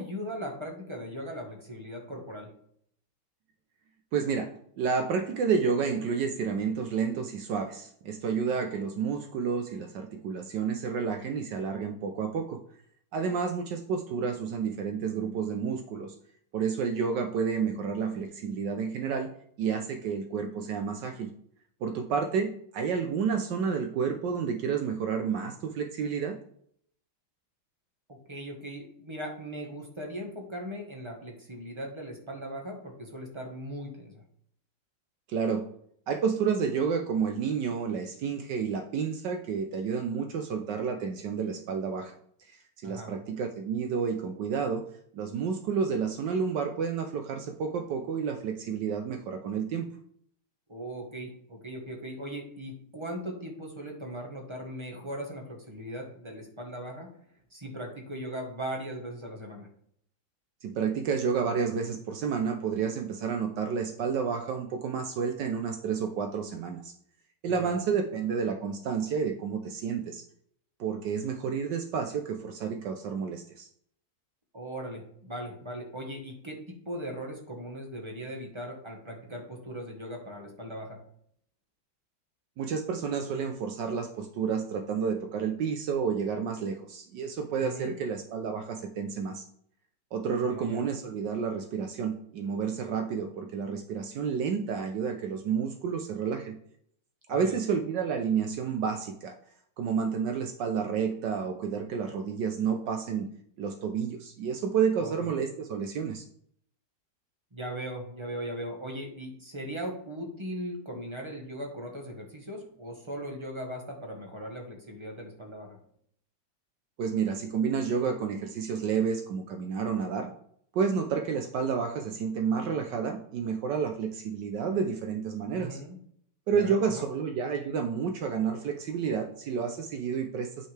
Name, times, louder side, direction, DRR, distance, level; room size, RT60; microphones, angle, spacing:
voice 1, 0.0-2.5 28.3-34.2 42.8-43.1 50.7-57.1 57.5-59.7 67.4-67.8 74.5-81.0 87.6-88.0 90.5-90.8 97.3-97.6 105.0-105.3 107.5-115.8 125.5-126.0 126.5-127.0, equal, 20° right, 1 dB, 1.0 m, -39 dB
voice 2, 4.1-4.5 4.8-12.6 13.1-16.1 16.5-19.3 19.6-21.3 21.8-26.4 35.3-35.7 36.1-42.1 42.8-44.8 45.1-49.9 60.6-66.9 67.4-70.2 70.8-73.7 82.6-89.4 90.1-96.6 97.3-99.4 99.8-103.3 103.6-106.2 117.0-120.3 120.7-125.8 126.5-130.7, right 6 dB, 70° right, 5 dB, 1.2 m, -30 dB
9.1 x 5.5 x 3.3 m, 0.67 s
omnidirectional pair, 2.2 m